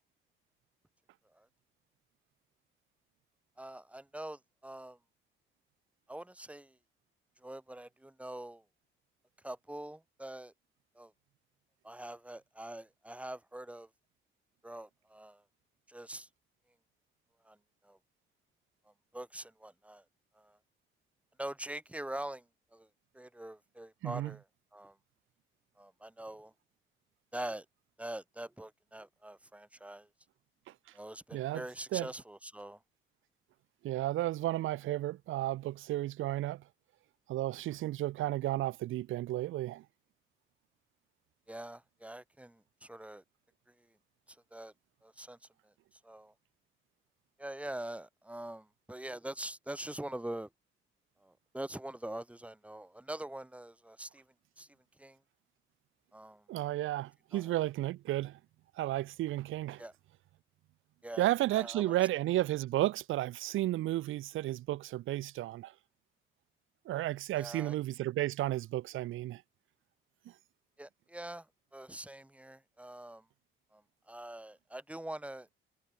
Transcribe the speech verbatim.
Particular Uh, I know. Um, I wouldn't say enjoy, but I do know a couple that you know I have had- I I have heard of throughout uh just being around you know um books and whatnot. Uh, I know J K. Rowling, you know, the creator of Harry Hmm. Potter. Um, um, I know that that that book and that uh, franchise, you know, has been Yeah, very that's that. successful. So Yeah, that was one of my favorite uh, book series growing up. Although she seems to have kind of gone off the deep end lately. yeah, yeah, I can sort of agree to that uh, sentiment. So yeah, yeah, um, but yeah, that's that's just one of the uh, that's one of the authors I know. Another one is uh, Stephen Stephen King. Um, Oh yeah, you know he's him? really good. I like Stephen King. Yeah, Yeah, I yeah, haven't I, I actually like read Stephen any of King his too. books, but I've seen the movies that his books are based on. Or I've I've seen the Yeah, movies that are based on his books, I mean. yeah, yeah. Uh, same here. Um, um, I I do want to.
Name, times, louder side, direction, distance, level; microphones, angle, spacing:
voice 1, 3.6-5.0 6.1-6.8 7.4-8.6 9.4-10.5 11.0-11.1 11.8-13.9 14.6-15.4 15.9-16.3 17.4-17.6 17.8-18.0 19.1-20.0 20.4-20.6 21.4-22.4 22.7-22.9 23.1-24.4 24.7-25.0 25.8-26.5 27.3-27.7 28.0-30.1 30.9-32.8 41.5-43.2 44.3-44.7 45.0-45.4 45.6-45.7 46.0-46.3 47.4-50.5 51.2-54.2 54.6-54.7 55.0-55.2 56.1-56.4 57.3-57.5 59.8-59.9 61.0-61.9 67.3-67.8 70.8-71.5 71.7-73.2 73.7-73.8 74.1-75.5, right 1 dB, 5° right, 2.4 m, -44 dB
voice 2, 31.3-31.6 31.9-32.1 33.8-36.6 37.3-39.8 56.5-58.4 58.8-59.8 61.2-65.7 66.8-69.4, right 15 dB, 85° right, 1.2 m, -33 dB
cardioid pair, 90°, 20 cm